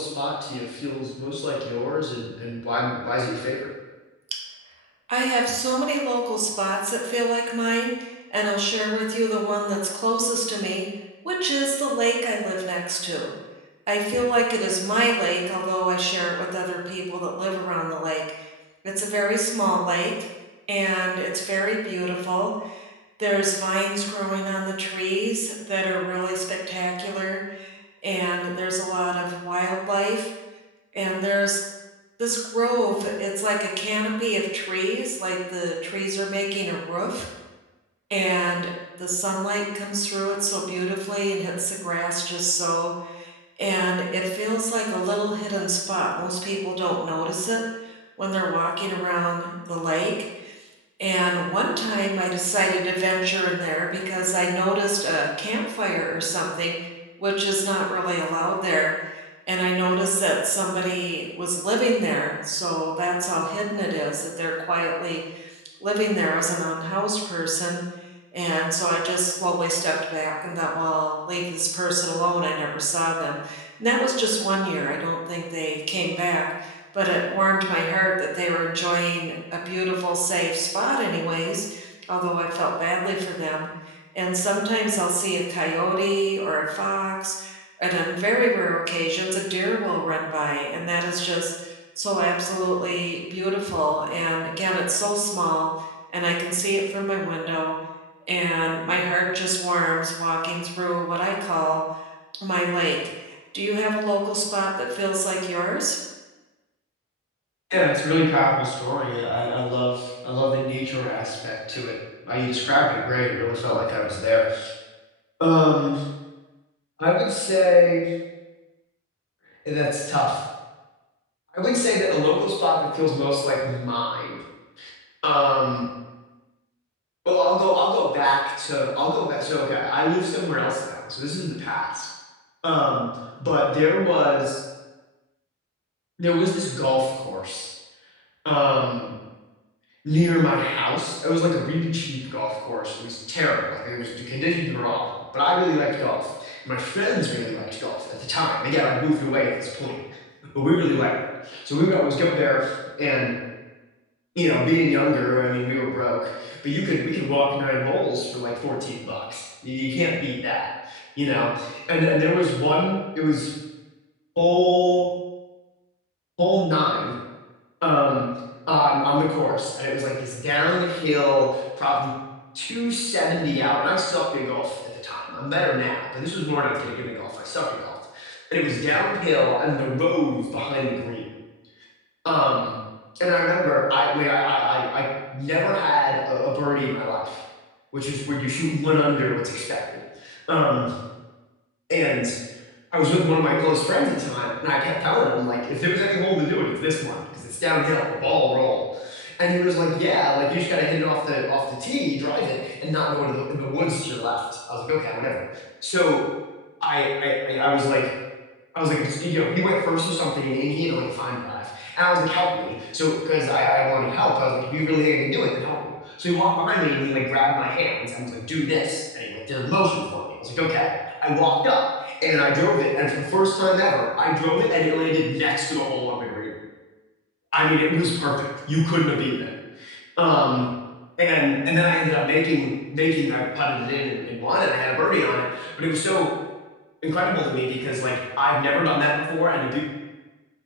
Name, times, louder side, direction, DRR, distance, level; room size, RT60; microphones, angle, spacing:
voice 1, 0.0-3.7 107.7-112.0 112.2-114.7 115.4-116.0 117.0-118.1 119.6-120.4 121.5-124.4 124.8-124.9 125.2-125.9 127.2-132.1 132.6-133.1 133.4-134.6 136.2-137.8 138.4-139.1 140.0-145.0 145.3-150.0 150.5-151.1 151.4-153.3 154.3-163.5 164.4-165.1 166.4-167.1 167.8-168.3 168.7-172.1 172.5-181.3 182.2-182.8 183.2-185.1 185.3-187.4 187.9-191.0 191.9-192.4 192.9-206.2 206.8-208.0 208.7-226.5 227.5-229.5 229.8-230.7 231.2-236.3 237.0-239.8, left 2 dB, 75° left, -4 dB, 0.9 m, -23 dB
voice 2, 5.1-13.3 13.9-18.5 18.8-20.3 20.7-22.9 23.2-30.3 30.9-31.6 32.2-37.3 38.1-38.7 39.0-50.5 51.0-56.9 57.2-97.8 98.3-102.1 102.4-106.0, right 1 dB, 30° right, -1 dB, 0.5 m, -25 dB
4.6 x 2.3 x 2.7 m, 1.1 s
head